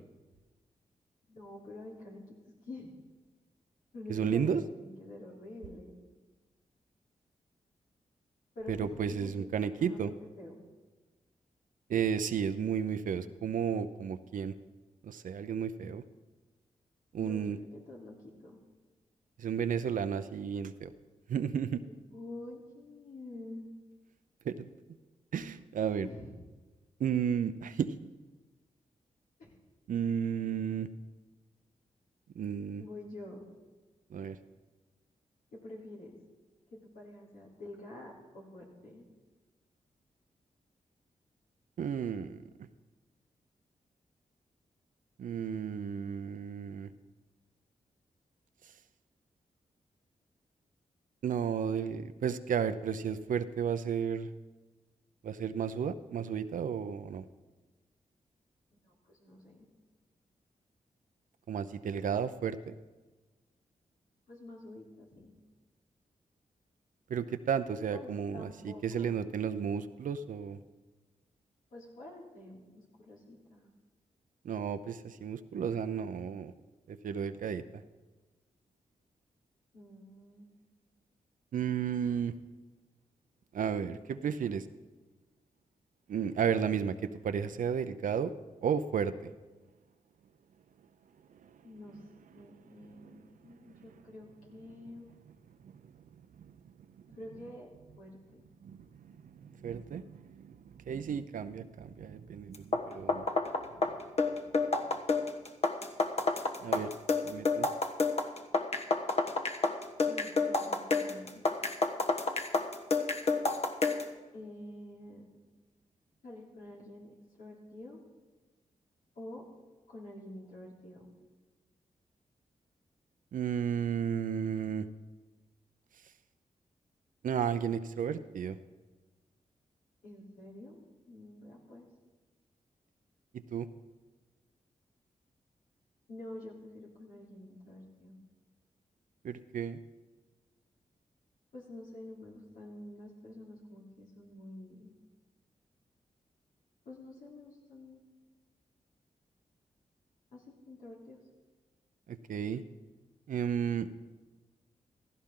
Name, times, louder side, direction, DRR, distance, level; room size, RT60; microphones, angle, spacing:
voice 1, 1.3-2.4 2.6-2.9 3.9-6.0 8.6-10.6 17.2-18.6 21.9-23.7 26.0-26.3 29.4-29.6 32.8-33.5 35.5-36.2 36.7-39.1 58.9-59.7 64.3-65.3 67.9-69.3 71.7-73.7 79.7-80.5 91.6-92.0 92.3-95.1 97.2-97.7 98.0-98.4 110.0-111.4 114.3-115.2 116.2-118.0 119.2-119.5 119.9-121.2 130.0-131.9 136.1-138.2 141.5-144.9 146.9-148.0 150.3-151.2, left 1 dB, 85° left, -3 dB, 3.4 m, -48 dB
voice 2, 4.1-4.6 8.7-10.1 11.9-14.5 15.0-16.0 17.1-17.6 19.4-20.9 21.3-21.8 24.4-24.7 25.3-26.1 27.0-27.9 29.9-30.9 32.3-32.8 34.1-34.4 41.8-42.4 45.2-46.9 51.2-54.3 55.2-57.2 61.5-62.7 67.1-70.6 74.4-76.5 76.9-77.6 81.5-82.3 83.5-84.7 86.1-88.3 88.6-89.3 91.4-91.5 93.0-93.1 96.4-96.5 98.6-103.3 106.6-106.9 107.2-107.7 123.3-124.9 127.2-128.6 133.5-133.7 139.2-139.8 152.1-152.6 153.3-153.9, right 7 dB, 75° right, 10 dB, 0.6 m, -33 dB
sound 1, 102.5-114.1, left 3 dB, 50° left, 1.3 m, -30 dB
16.0 x 14.5 x 3.8 m, 1.2 s
cardioid pair, 55°, 14 cm